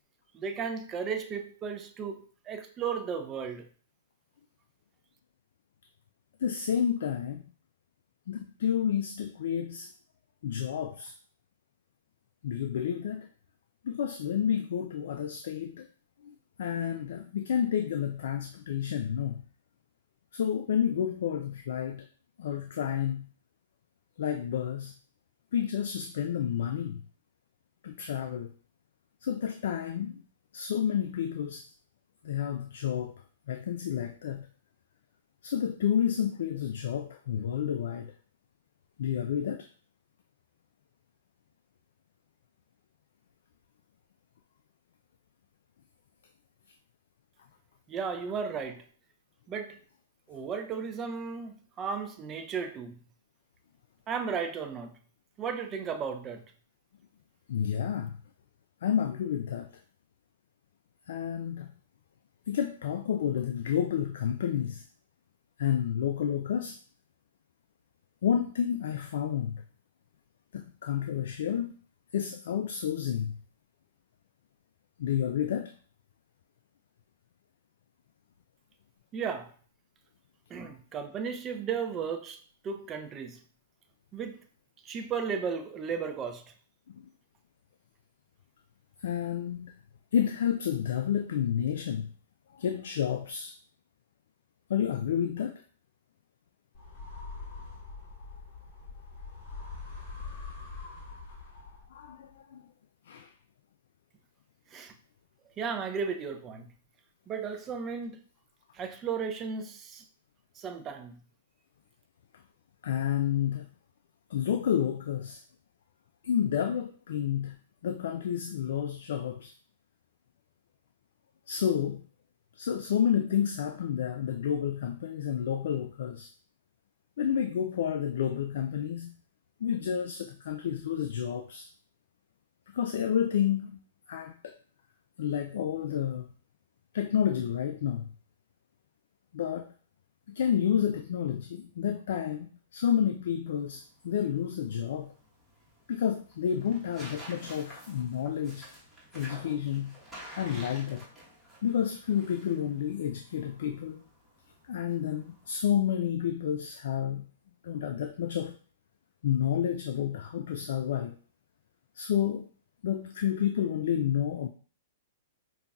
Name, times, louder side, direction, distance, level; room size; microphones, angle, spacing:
voice 1, 0.3-3.7 47.9-48.8 49.5-49.8 50.3-52.9 54.1-54.9 55.4-56.4 79.1-79.5 80.5-82.4 82.6-83.4 84.1-84.4 84.8-86.5 104.7-104.9 105.6-106.7 107.3-108.2 108.7-110.0 110.6-111.2, right 6 dB, 25° right, 0.5 m, -35 dB
voice 2, 6.4-7.4 8.3-9.9 10.4-11.1 12.4-13.3 13.8-15.9 16.2-19.4 20.3-22.1 22.4-23.3 24.2-24.9 25.5-27.0 27.8-28.5 29.2-30.2 30.5-31.6 32.2-34.5 35.4-38.1 39.0-39.7 57.5-58.2 58.8-59.7 61.1-61.7 62.5-64.8 65.6-66.8 68.2-69.6 70.5-71.7 72.1-73.4 75.0-75.8 86.9-87.1 89.0-89.7 90.1-92.1 92.5-93.5 94.7-95.6 101.9-102.6 103.1-103.3 112.8-113.7 114.3-115.4 116.2-117.6 117.8-119.5 121.5-122.0 122.5-126.3 127.2-129.2 129.6-131.7 132.7-133.8 134.1-134.6 135.2-136.3 136.9-138.1 139.3-139.7 140.3-145.1 145.9-148.7 149.1-150.0 150.4-151.0 151.6-154.0 154.6-157.3 157.6-158.5 159.2-161.2 162.0-162.5 162.8-164.5, left 9 dB, 70° left, 0.3 m, -30 dB
sound 1, 96.7-102.1, left 4 dB, 45° left, 1.4 m, -43 dB
sound 2, 143.5-155.7, right 1 dB, 5° right, 1.1 m, -51 dB
5.3 x 2.3 x 2.3 m
hypercardioid pair, 140°, 0 cm